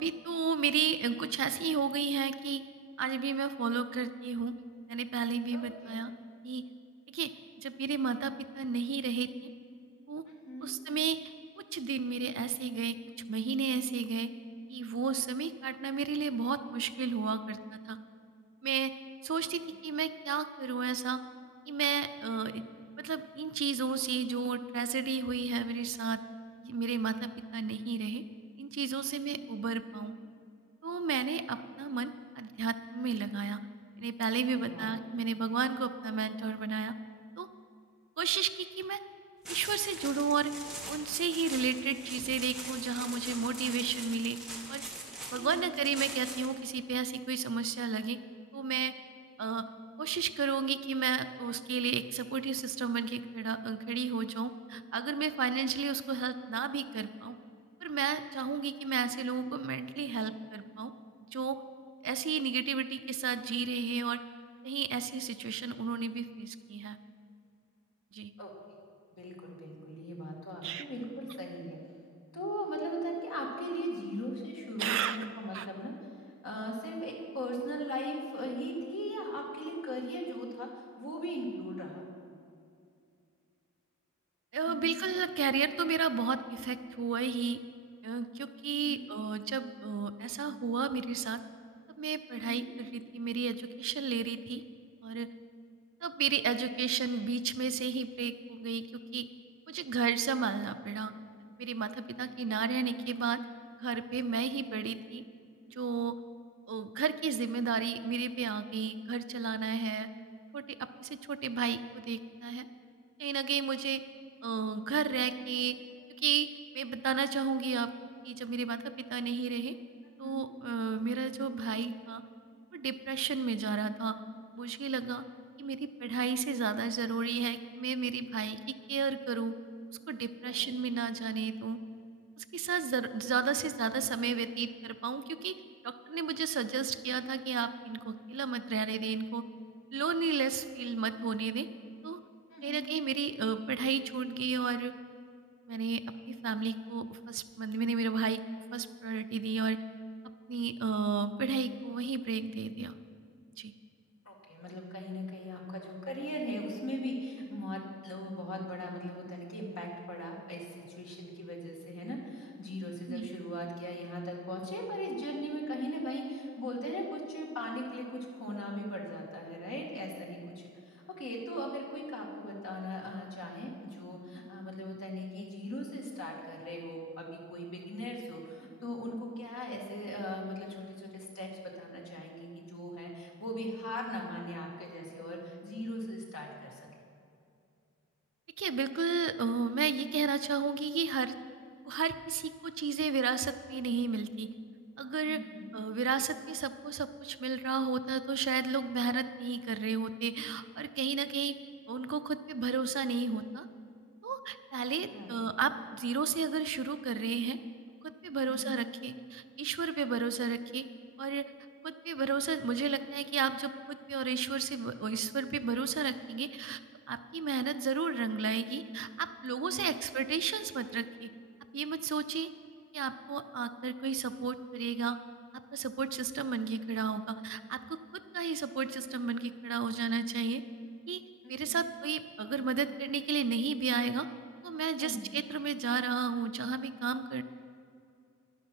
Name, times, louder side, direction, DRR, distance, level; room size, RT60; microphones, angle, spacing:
voice 1, 0.0-2.6 3.0-4.6 4.9-6.1 6.4-6.6 7.1-7.3 7.6-9.5 10.1-10.2 10.6-11.2 11.6-13.0 13.3-14.3 14.7-18.0 18.6-18.9 19.2-21.2 21.7-22.6 23.0-26.2 26.6-28.2 28.6-30.1 30.8-33.6 34.0-36.9 37.4-37.5 38.2-39.0 39.5-40.5 40.9-44.4 44.7-44.8 45.3-48.2 48.5-48.9 49.4-49.7 50.0-57.4 57.8-60.9 61.3-61.6 62.0-64.2 64.6-67.0 68.1-68.3 70.6-70.8 74.8-75.3 75.5-75.7 84.5-87.6 88.0-91.4 92.0-94.6 95.0-95.3 96.0-99.3 99.7-101.1 101.6-103.4 103.8-105.2 105.7-106.1 106.7-110.1 110.5-112.6 113.2-114.0 114.4-115.8 116.2-116.5 116.7-117.9 118.2-119.8 120.2-122.2 122.7-124.1 124.5-125.2 125.6-129.6 130.1-131.8 132.4-135.6 135.8-139.4 139.9-141.7 142.0-142.2 142.6-144.9 145.7-148.4 148.7-149.8 150.5-153.0 153.6-153.7 163.1-163.3 188.6-191.4 191.9-194.5 195.0-195.4 195.7-201.6 201.9-203.7 204.2-207.6 208.2-210.9 211.2-211.5 211.8-216.8 217.1-221.3 221.7-222.5 222.9-225.2 225.7-230.6 231.1-231.2 231.5-234.3 234.6-237.4, right 6 dB, 65° right, 12 dB, 0.5 m, -33 dB
voice 2, 5.5-6.0 10.3-10.7 29.0-29.4 34.5-35.0 45.3-45.6 58.8-59.1 68.4-68.5 69.1-71.8 72.3-75.9 76.4-82.0 84.6-84.9 88.7-89.1 92.3-92.6 102.4-102.6 120.2-120.4 130.5-130.7 142.5-142.9 154.3-170.4 170.8-181.5 181.8-186.9 195.3-195.7 205.1-205.4 208.4-208.8 219.9-220.0 231.4-231.8 235.0-235.2, equal, 70° left, -1 dB, 2.3 m, -39 dB
sound 1, 39.4-46.6, right 2 dB, ahead, 1.4 m, -43 dB
11.0 x 11.0 x 6.0 m, 2.4 s
head